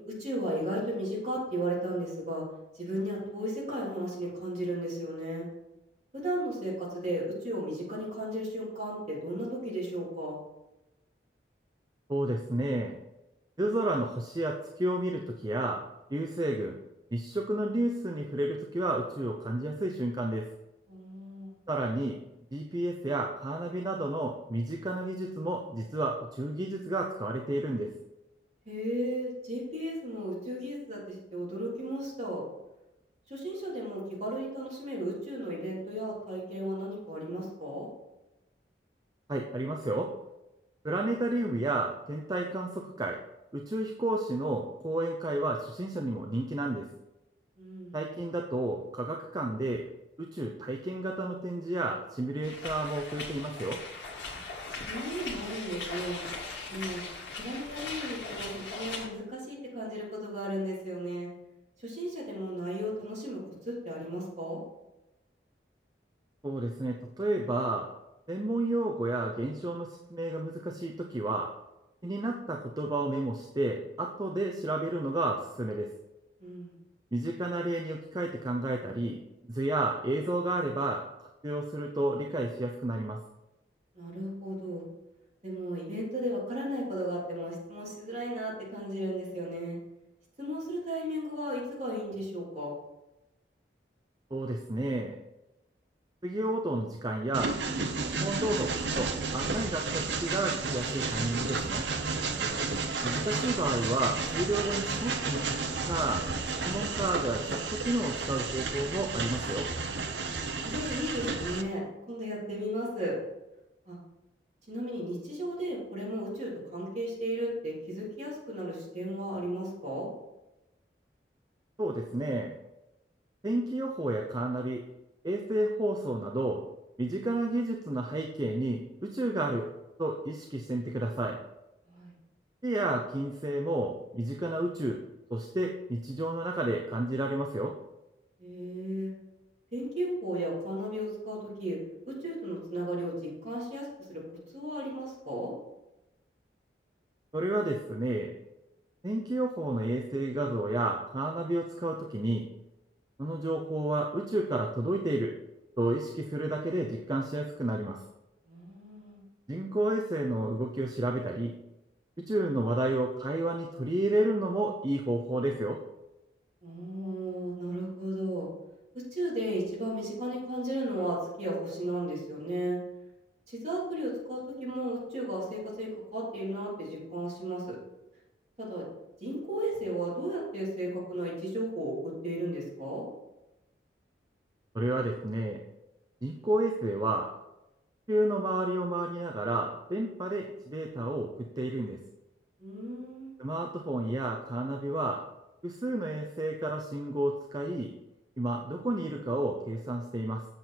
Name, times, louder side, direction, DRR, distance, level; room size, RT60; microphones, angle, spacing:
voice 1, 0.2-2.4 2.7-5.5 6.1-10.4 20.9-21.5 28.7-32.4 33.3-37.9 47.6-48.0 54.9-56.2 56.7-57.0 57.4-61.3 61.8-63.4 63.7-64.6 76.4-76.7 83.9-84.8 85.4-89.8 90.4-92.7 102.2-102.8 110.2-110.3 110.6-113.2 113.9-114.0 114.7-120.1 131.9-132.1 138.4-139.1 139.7-141.8 142.1-144.2 144.5-145.5 158.5-159.2 166.6-168.5 169.1-172.8 173.5-177.8 178.6-178.8 179.2-183.1 192.6-193.3, right 1 dB, 40° right, -6 dB, 3.5 m, -35 dB
voice 2, 12.1-13.0 13.6-15.8 16.1-16.8 17.1-20.5 21.7-22.2 22.5-27.9 39.3-40.2 40.8-43.2 43.5-46.9 47.9-49.9 50.2-53.8 66.4-67.9 68.3-71.5 72.0-75.9 77.1-79.2 79.5-81.0 81.4-83.2 94.3-95.2 96.2-97.6 98.2-101.9 103.0-105.5 105.8-109.7 121.8-122.5 123.4-124.8 125.2-126.6 127.0-129.7 130.0-131.4 132.6-135.0 135.3-137.7 147.3-148.3 149.0-152.5 153.2-155.3 155.8-158.0 159.5-161.5 162.2-165.8 184.7-185.6 186.2-187.3 188.1-192.0 193.4-195.2 195.6-197.9 198.4-200.5, right 1 dB, 20° right, 1 dB, 0.6 m, -31 dB
sound 1, 52.4-59.1, left 3 dB, 85° left, 1.8 m, -39 dB
Train, 97.3-111.6, right 4 dB, 80° right, 0.8 m, -32 dB
7.9 x 7.5 x 4.3 m, 0.93 s
head